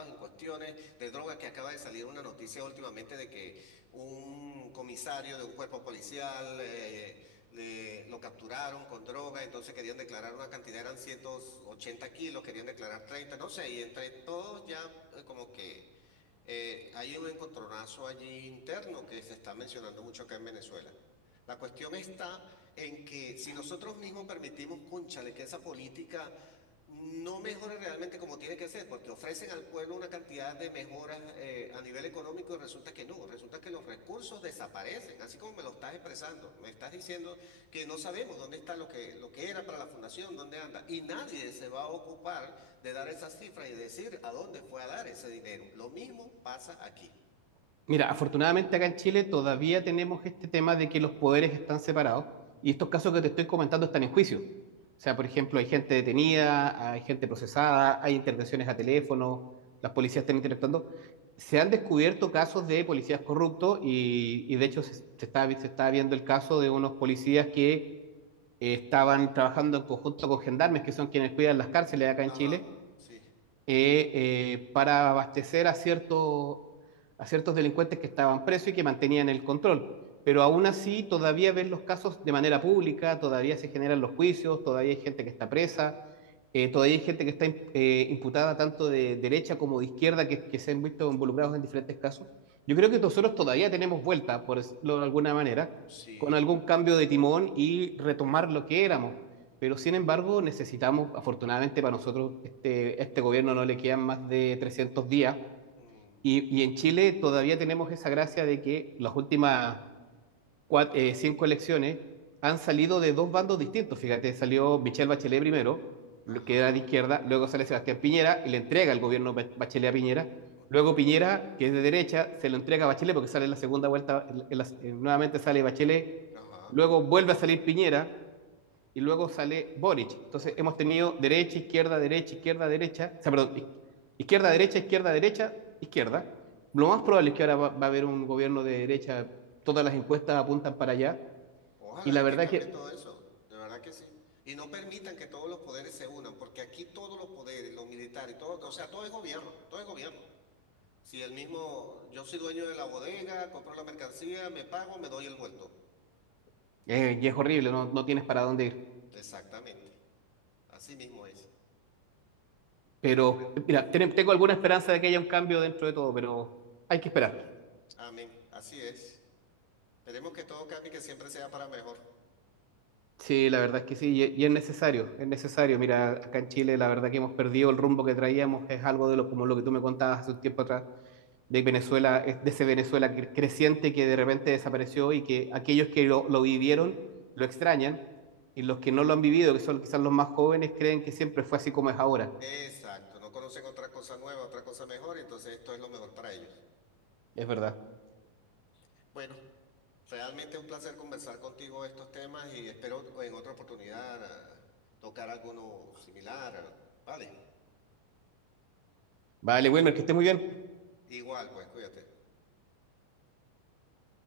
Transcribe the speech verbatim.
en cuestiones de drogas, que acaba de salir una noticia últimamente de que un comisario de un cuerpo policial eh, le, lo capturaron con droga, entonces querían declarar una cantidad, eran ciento ochenta kilos, querían declarar treinta, no sé, y entre todos ya eh, como que eh, hay un encontronazo allí interno que se está mencionando mucho acá en Venezuela. La cuestión está en que si nosotros mismos permitimos, cónchale, que esa política no mejore realmente como tiene que ser, porque ofrecen al pueblo una cantidad de mejoras eh, a nivel económico y resulta que no, resulta que los recursos desaparecen, así como me lo estás expresando, me estás diciendo que no sabemos dónde está lo que, lo que era para la fundación, dónde anda, y nadie se va a ocupar de dar esas cifras y decir a dónde fue a dar ese dinero. Lo mismo pasa aquí. Mira, afortunadamente acá en Chile todavía tenemos este tema de que los poderes están separados y estos casos que te estoy comentando están en juicio. O sea, por ejemplo, hay gente detenida, hay gente procesada, hay intervenciones a teléfono, las policías están interactuando. Se han descubierto casos de policías corruptos y, y de hecho se, se, está, se está viendo el caso de unos policías que eh, estaban trabajando en conjunto con gendarmes, que son quienes cuidan las cárceles acá en ah, Chile, sí. eh, eh, para abastecer a ciertos, a ciertos delincuentes que estaban presos y que mantenían el control. Pero aún así todavía ven los casos de manera pública, todavía se generan los juicios, todavía hay gente que está presa, eh, todavía hay gente que está eh, imputada tanto de derecha como de izquierda que, que se han visto involucrados en diferentes casos. Yo creo que nosotros todavía tenemos vuelta, por decirlo de alguna manera, sí, con algún cambio de timón y retomar lo que éramos. Pero sin embargo necesitamos, afortunadamente para nosotros, este, este gobierno no le quedan más de trescientos días y, y en Chile todavía tenemos esa gracia de que las últimas Cuatro, eh, cinco elecciones han salido de dos bandos distintos. Fíjate, salió Michelle Bachelet primero, que era de izquierda, luego sale Sebastián Piñera y le entrega el gobierno Bachelet a Piñera, luego Piñera, que es de derecha, se lo entrega a Bachelet porque sale en la segunda vuelta, en la, en, nuevamente sale Bachelet, luego vuelve a salir Piñera y luego sale Boric. Entonces hemos tenido derecha, izquierda, derecha, izquierda, derecha, o sea, perdón, izquierda, derecha, izquierda, derecha, izquierda. Lo más probable es que ahora va, va a haber un gobierno de derecha. Todas las encuestas apuntan para allá. Ojalá y la verdad que... todo eso, de verdad que sí. Y no permitan que todos los poderes se unan, porque aquí todos los poderes, los militares, todo, o sea, todo es gobierno, todo es gobierno. Si el mismo, yo soy dueño de la bodega, compro la mercancía, me pago, me doy el vuelto. Eh, y es horrible, no, no tienes para dónde ir. Exactamente, así mismo es. Pero, mira, tengo alguna esperanza de que haya un cambio dentro de todo, pero hay que esperar. Amén, así es. Esperemos que todo cambie y que siempre sea para mejor. Sí, la verdad es que sí, y es necesario, es necesario. Mira, acá en Chile la verdad que hemos perdido el rumbo que traíamos, es algo de lo como lo que tú me contabas hace un tiempo atrás, de Venezuela, de ese Venezuela creciente que de repente desapareció y que aquellos que lo, lo vivieron lo extrañan, y los que no lo han vivido, que son quizás los más jóvenes, creen que siempre fue así como es ahora. Exacto, no conocen otra cosa nueva, otra cosa mejor, entonces esto es lo mejor para ellos. Es verdad. Bueno. Realmente es un placer conversar contigo estos temas y espero en otra oportunidad tocar alguno similar, ¿vale? Vale, Wilmer, que esté muy bien. Igual, pues, cuídate.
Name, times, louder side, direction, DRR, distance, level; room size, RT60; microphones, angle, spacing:
voice 1, 0.0-20.9 21.5-47.1 72.3-72.6 73.0-73.3 95.9-96.4 105.8-106.2 116.3-116.8 117.7-117.8 120.8-121.0 126.3-126.8 130.4-130.6 141.8-143.2 143.5-144.1 144.5-150.2 151.1-155.7 159.1-159.8 160.7-161.5 163.0-163.3 168.0-169.2 170.1-172.0 192.4-196.6 199.1-199.4 200.1-204.6 205.0-206.7 207.1-207.3 211.1-212.1, left 6 dB, 90° left, 5 dB, 3.9 m, -44 dB
voice 2, 47.9-50.2 50.5-52.2 52.6-54.4 55.0-59.4 60.0-60.8 61.4-67.8 68.6-72.6 73.7-76.6 77.2-79.8 80.3-85.9 86.5-92.2 92.7-95.7 96.2-99.1 99.6-102.3 102.6-105.4 106.2-109.8 110.7-112.0 112.4-115.8 116.3-120.3 120.7-126.0 126.7-128.1 129.0-130.1 130.3-133.5 134.3-135.5 135.9-136.2 136.7-139.3 139.7-141.2 142.1-142.6 156.9-158.7 163.0-163.4 163.7-166.5 166.9-167.3 173.2-180.8 181.5-186.9 187.4-188.0 188.6-192.3 197.4-197.7 209.4-210.4, right 11 dB, 80° right, 14 dB, 2.6 m, -27 dB
25.0 x 20.0 x 8.1 m, 1.2 s
omnidirectional pair, 3.9 m